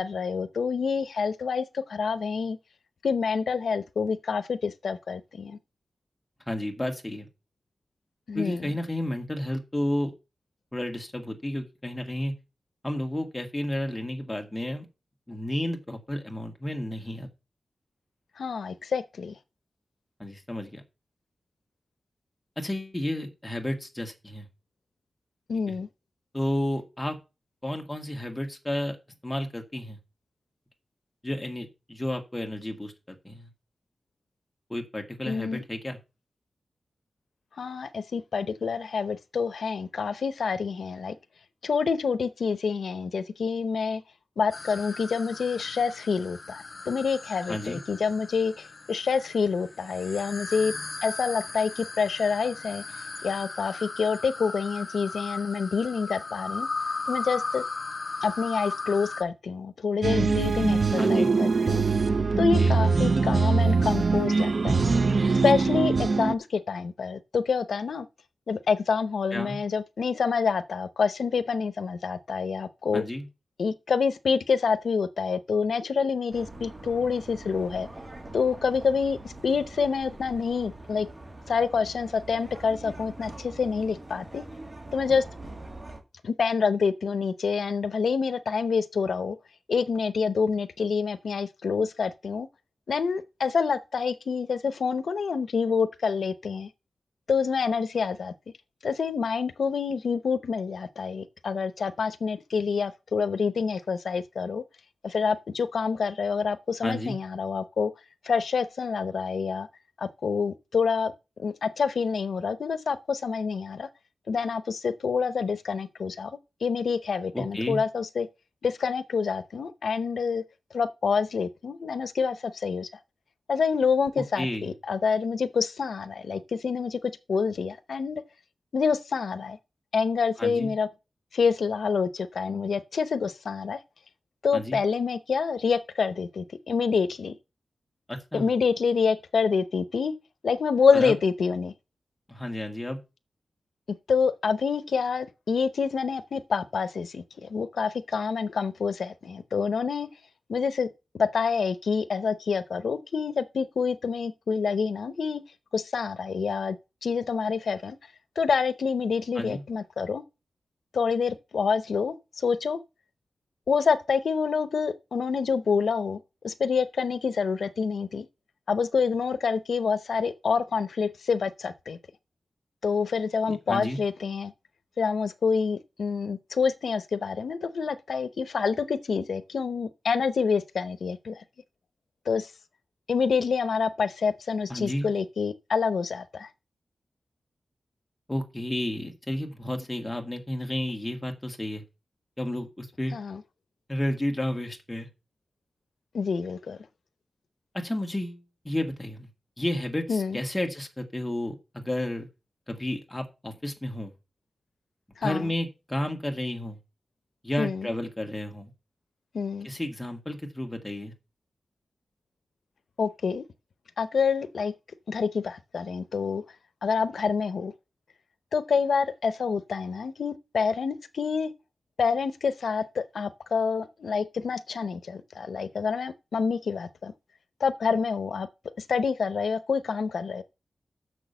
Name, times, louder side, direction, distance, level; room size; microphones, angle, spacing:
voice 1, 0.0-2.6 3.0-5.6 8.3-8.7 18.4-19.4 25.5-25.9 35.3-35.6 37.6-41.1 41.6-44.0 44.4-50.7 51.0-52.8 53.2-56.7 57.1-57.6 58.2-61.9 62.4-64.9 65.4-68.1 68.5-73.0 73.6-77.9 78.3-81.1 81.5-84.4 84.9-85.2 86.2-89.4 89.7-92.5 92.9-96.7 97.3-98.3 98.8-104.6 105.0-107.9 108.2-109.7 110.0-111.1 111.4-113.9 114.3-118.3 118.6-120.4 120.7-122.9 123.5-128.2 128.7-129.6 129.9-130.9 131.3-133.8 134.4-137.4 138.3-140.1 140.4-141.7 144.1-150.1 150.5-150.9 151.2-155.4 155.7-156.8 157.0-158.0 158.4-160.2 160.9-162.8 163.7-166.2 166.4-168.3 168.7-172.0 172.8-174.5 175.0-181.4 182.3-182.5 183.1-186.5 193.1-193.4 196.1-196.8 200.1-200.4 205.2-205.5 207.6-207.9 209.3-209.7 213.0-213.4 214.0-214.7 215.1-216.4 216.8-217.7 218.5-221.5 222.0-227.1 227.6-228.5 228.8-230.4, left 5 dB, 90° left, 0.7 m, -27 dB
voice 2, 6.5-7.3 8.3-10.1 10.7-12.3 12.8-14.9 15.3-17.3 20.2-20.8 22.6-24.5 25.7-25.8 26.3-27.2 27.6-29.0 29.2-30.0 31.2-33.5 34.7-36.0 47.5-47.8 61.0-61.3 62.4-62.8 69.3-69.6 72.9-73.3 106.8-107.2 117.3-117.8 124.4-124.7 130.4-130.7 134.5-134.8 138.1-138.5 140.9-141.2 142.3-143.0 159.4-159.6 173.5-174.0 184.7-185.1 188.3-191.8 192.4-193.1 193.9-195.1 197.7-199.3 199.6-202.3 202.7-204.1 205.2-206.8 207.4-208.7 209.6-211.1, left 1 dB, 10° left, 1.9 m, -32 dB
sound 1, 44.5-59.2, left 3 dB, 45° left, 0.8 m, -37 dB
sound 2, 60.0-66.3, right 4 dB, 50° right, 0.4 m, -23 dB
sound 3, 76.3-86.0, right 2 dB, 25° right, 1.8 m, -43 dB
6.8 x 6.2 x 6.8 m
wide cardioid pair, 120°, 0 cm